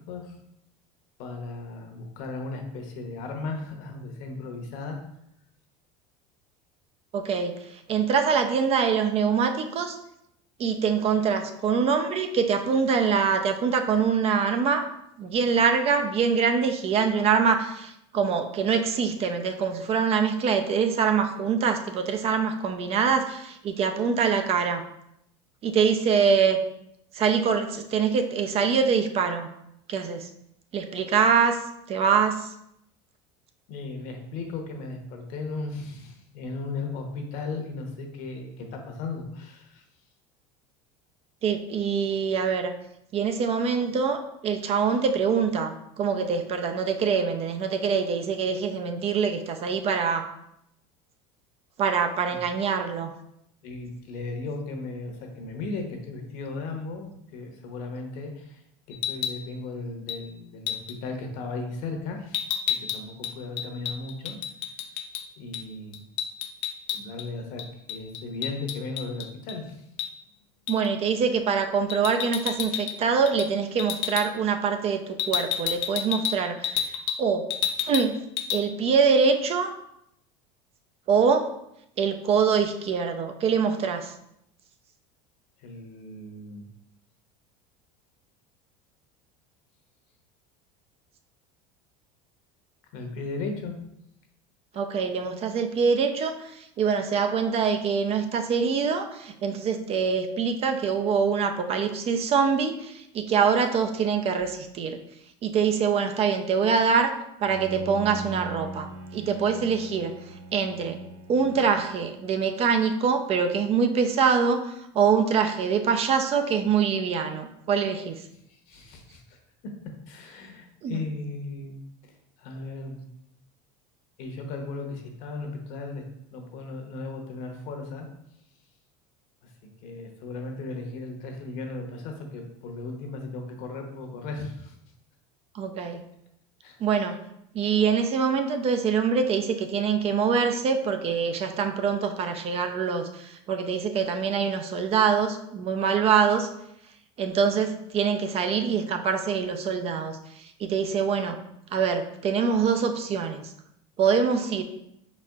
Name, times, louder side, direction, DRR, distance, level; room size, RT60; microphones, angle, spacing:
voice 1, 1.2-5.0 33.7-39.8 52.3-52.4 53.6-58.6 58.9-64.4 65.4-66.0 66.9-69.9 85.6-86.6 92.9-93.8 118.5-119.4 119.6-119.7 120.1-121.8 122.0-123.0 124.2-126.0 126.3-128.1 129.4-134.8 136.6-136.8, left 3 dB, 65° left, 3 dB, 0.9 m, -36 dB
voice 2, 7.1-7.5 7.9-10.0 10.6-14.9 15.2-24.8 25.6-26.6 27.1-29.5 29.9-30.3 30.7-31.6 31.9-32.5 41.4-42.7 43.1-50.3 51.8-53.1 70.7-76.9 77.2-77.4 77.9-78.2 78.5-79.8 81.1-81.5 82.0-84.1 94.8-105.0 105.4-107.1 107.4-110.1 110.5-111.0 111.3-118.2 120.8-121.0 135.5-136.0 136.8-137.2 137.5-146.5 147.2-151.4 151.7-153.4 154.0-154.6, right 6 dB, 40° right, 7 dB, 0.5 m, -24 dB
sound 1, 58.9-59.4 60.1-60.2 60.7-61.0 62.3-65.2 65.5-65.7 65.9-67.3 67.6-69.6 70.0-70.1 70.7-70.9 71.9-73.0 73.3-73.5 73.8-74.3 75.2-77.2 77.5-78.1 78.4-78.6, left 9 dB, 80° left, 0.4 m, -30 dB
Bowed string instrument, 107.4-112.4, right 3 dB, 65° right, 1.1 m, -41 dB
4.3 x 4.1 x 2.3 m, 0.78 s
supercardioid pair, 100°, 15 cm